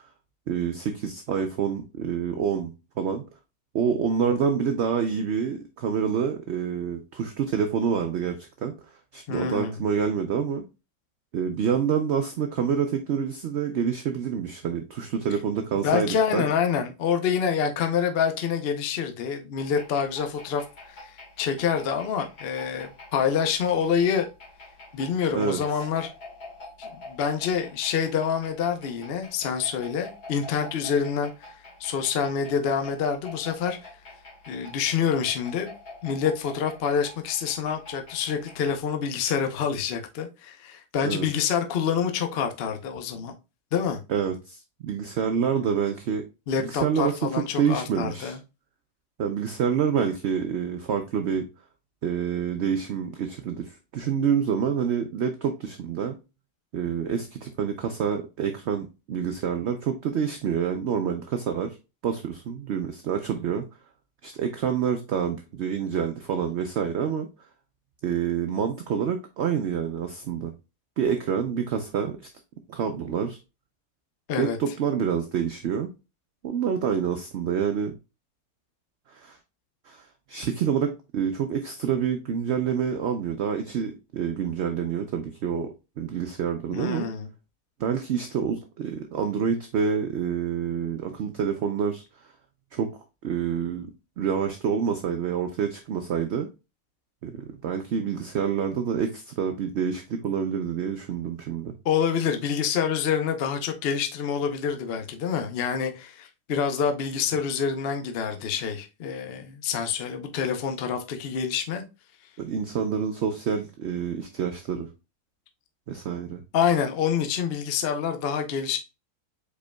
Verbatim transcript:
e, sekiz, iPhone e, on falan. O onlardan bile daha iyi bir kameralı e, tuşlu telefonu vardı gerçekten. Şimdi adı Hmm. aklıma gelmedi ama e, bir yandan da aslında kamera teknolojisi de gelişebilirmiş. Hani tuşlu telefonda Belki kalsaydık aynen da. aynen. Orada yine yani kamera belki yine gelişirdi. Millet daha güzel fotoğraf çekerdi ama e, paylaşma olayı bilmiyorum. O Evet. zamanlar bence şey devam ederdi yine. Sen söyle. İnternet üzerinden sosyal medya devam ederdi. Bu sefer e, düşünüyorum şimdi. Millet fotoğraf paylaşmak istese ne yapacaktı? Sürekli telefonu bilgisayara bağlayacaktı. Bence Evet. bilgisayar kullanımı çok artardı o zaman. Değil mi? Evet. Bilgisayarlar da belki bilgisayarlar Laptoplar aslında falan çok çok değişmemiş. artardı. Yani bilgisayarlar belki e, farklı bir e, değişim geçirdi. Düşündüğüm zaman hani laptop dışında e, eski tip hani kasa, ekran bilgisayarlar çok da değişmiyor. Yani normal bir kasa var. Basıyorsun düğmesine açılıyor. İşte ekranlar daha büyüdü, inceldi falan vesaire ama e, mantık olarak aynı yani aslında. Bir ekran, bir kasa, işte kablolar, Evet. laptoplar biraz değişiyor. Onlar da aynı aslında yani. Şekil olarak e, çok ekstra bir güncelleme almıyor. Daha içi e, güncelleniyor tabii ki o bilgisayarların ama Hmm. belki işte o e, Android ve e, akıllı telefonlar çok e, revaçta olmasaydı veya ortaya çıkmasaydı e, belki bilgisayarlarda da ekstra bir değişiklik olabilirdi diye düşündüm şimdi. Olabilir. Bilgisayar üzerine daha çok geliştirme olabilirdi belki, değil mi? Yani biraz daha bilgisayar üzerinden giderdi şey. Ee, sen söyle bu telefon taraftaki gelişme. İnsanların sosyal e, ihtiyaçları vesaire. Aynen onun için bilgisayarlar daha geliş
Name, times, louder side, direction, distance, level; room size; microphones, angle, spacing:
voice 1, 0.5-2.7 3.0-3.2 3.7-8.7 9.1-10.6 11.3-16.5 25.3-25.6 41.0-41.3 44.1-46.2 46.6-48.4 49.2-51.5 52.0-56.1 56.7-61.7 62.0-63.7 64.2-67.3 68.0-70.5 71.0-72.3 72.7-73.4 74.4-75.9 76.4-77.9 79.1-79.4 79.9-87.1 87.8-92.0 92.7-92.9 93.2-93.9 94.2-96.5 97.2-101.7 112.4-114.9 115.9-116.4, right 7 dB, 65° right, 0.6 m, -27 dB
voice 2, 9.3-9.8 15.8-24.3 24.9-26.1 26.8-31.5 31.8-33.8 34.5-35.7 36.0-43.4 43.7-44.0 46.5-48.4 74.3-74.6 86.7-87.3 101.8-111.8 116.5-118.8, left 7 dB, 55° left, 0.7 m, -27 dB
sound 1, 19.6-38.9, left 2 dB, 70° left, 2.2 m, -46 dB
5.0 x 4.5 x 2.2 m
omnidirectional pair, 1.7 m